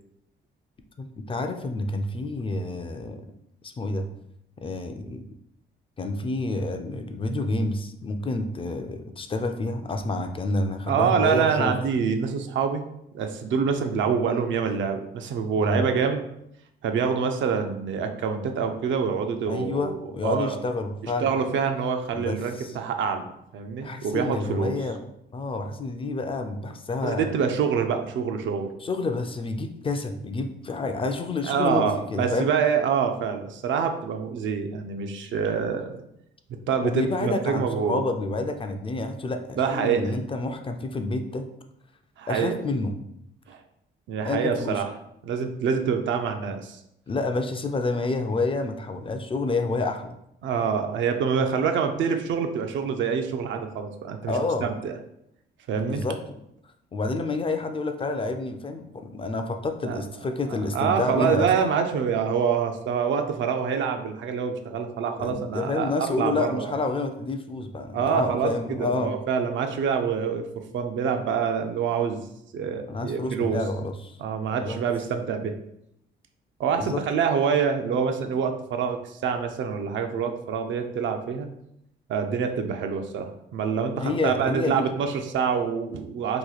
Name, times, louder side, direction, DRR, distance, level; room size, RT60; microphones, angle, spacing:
voice 1, 1.0-3.2 3.6-4.1 4.6-5.3 6.0-11.8 15.6-15.8 19.5-21.3 22.1-22.8 23.8-25.0 25.3-27.3 28.8-32.5 36.8-41.5 42.3-43.0 44.2-44.8 47.1-50.1 54.3-54.7 55.8-56.4 56.9-61.5 65.2-69.2 72.9-74.2 74.6-74.8 76.8-77.0 84.0-84.9, left 3 dB, 25° left, 6 dB, 0.4 m, -29 dB
voice 2, 10.9-12.8 13.1-16.2 16.8-19.9 20.2-20.6 21.2-24.7 27.0-28.7 31.5-36.0 36.7-38.0 39.6-40.1 42.2-42.5 43.5-43.6 44.1-44.9 45.2-46.8 50.4-54.9 55.7-56.1 59.8-60.0 60.5-66.7 67.9-70.5 70.7-72.3 72.5-73.6 74.2-75.5 76.6-81.5 82.1-86.4, right 6 dB, 70° right, 6 dB, 0.5 m, -26 dB
2.9 x 2.4 x 3.9 m, 0.77 s
cardioid pair, 90°, 20 cm